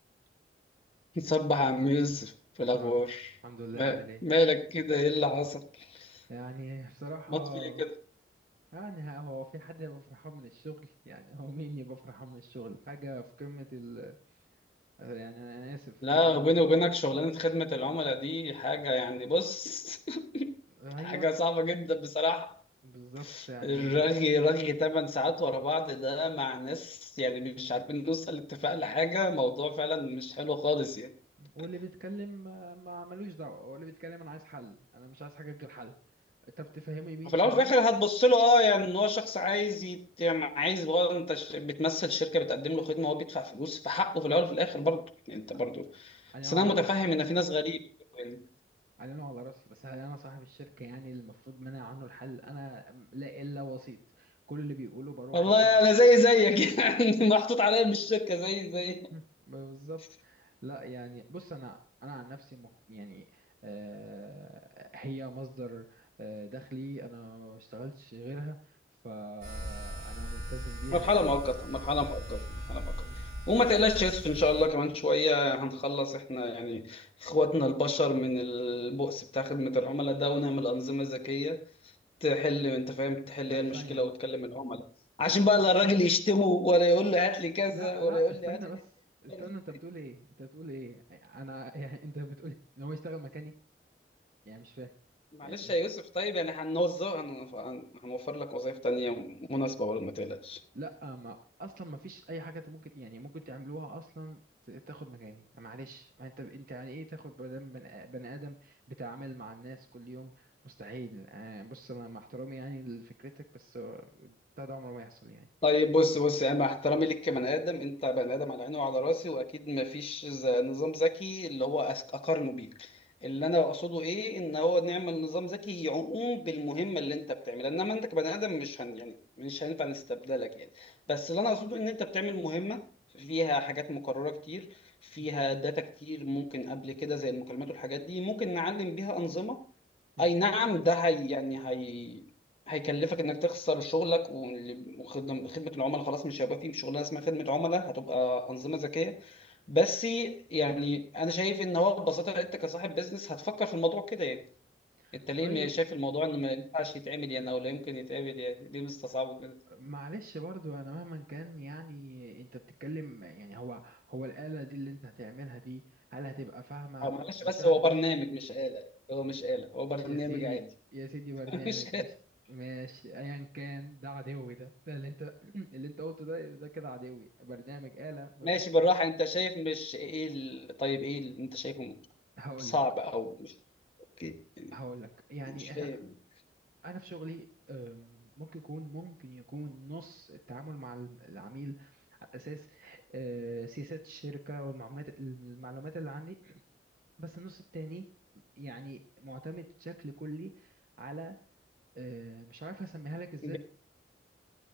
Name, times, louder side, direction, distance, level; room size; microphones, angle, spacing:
voice 1, 1.1-2.3 2.6-3.3 3.7-6.2 7.3-7.9 16.0-20.5 21.0-22.5 23.3-31.1 37.3-47.8 48.1-48.4 55.3-59.1 70.9-81.7 82.2-84.8 85.2-88.6 89.3-89.4 95.3-100.6 115.6-122.9 123.2-132.8 133.1-134.7 135.1-139.6 140.2-142.2 142.7-154.4 155.3-159.6 167.0-170.6 171.5-172.0 178.4-182.0 182.6-183.5 184.2-184.7 185.8-186.1 203.4-203.6, left 2 dB, 35° left, 1.0 m, -29 dB
voice 2, 3.4-4.2 6.3-7.8 8.7-14.4 15.0-16.7 20.8-21.3 22.8-24.1 31.4-35.9 36.6-37.7 46.3-46.9 49.0-55.7 59.1-68.8 69.0-71.3 73.0-73.2 83.5-84.0 85.4-85.5 87.7-88.9 89.2-93.5 94.5-94.9 95.4-95.7 100.7-115.5 135.2-135.3 140.2-140.3 155.0-155.8 159.7-167.1 167.4-167.9 170.0-170.6 170.9-172.1 172.5-178.5 182.4-182.8 184.7-185.9 186.8-192.1 192.3-196.6 197.2-198.1 198.6-201.4 201.9-203.6, right 1 dB, 50° right, 0.8 m, -43 dB
sound 1, 69.4-74.7, equal, 70° right, 6.3 m, -39 dB
13.5 x 9.4 x 3.6 m
head